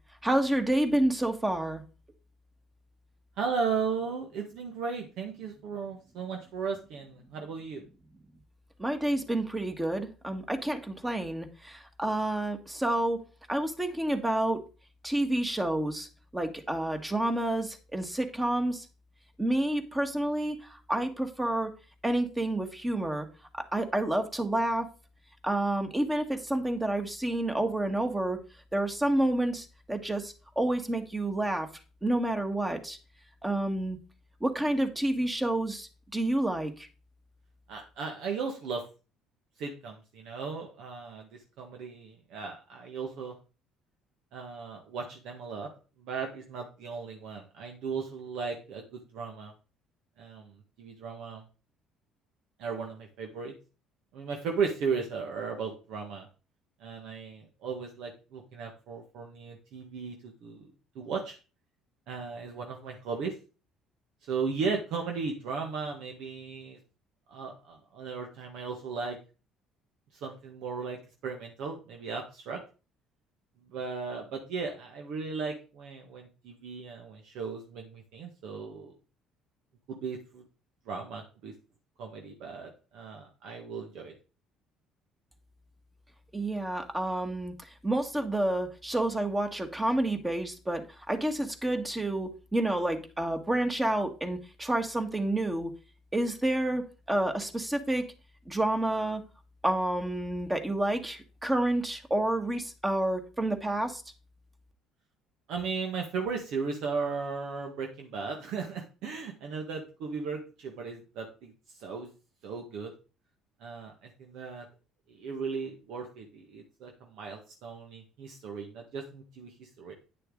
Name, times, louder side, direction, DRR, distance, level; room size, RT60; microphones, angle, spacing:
voice 1, 0.2-1.8 8.8-13.2 13.5-14.6 15.0-16.1 16.3-18.8 19.4-20.6 20.9-21.7 22.0-23.3 23.7-24.9 25.4-28.4 28.7-31.7 32.0-33.0 33.4-34.0 34.4-36.9 86.3-87.5 87.8-95.7 96.1-98.0 98.5-99.2 99.6-104.0, right 1 dB, 15° right, 6 dB, 1.7 m, -29 dB
voice 2, 3.4-7.8 37.7-38.8 39.6-43.3 44.3-45.7 46.0-49.5 50.2-51.4 52.6-53.5 54.1-56.3 56.8-60.7 60.9-61.4 62.1-63.3 64.2-66.8 67.3-69.2 70.1-72.6 73.7-78.9 79.9-80.4 80.8-81.5 82.0-84.1 105.5-112.1 112.4-112.9 113.6-114.7 115.1-119.9, right 5 dB, 75° right, 2 dB, 1.6 m, -36 dB
9.5 x 6.6 x 3.9 m, 0.33 s
supercardioid pair, 85°, 0 cm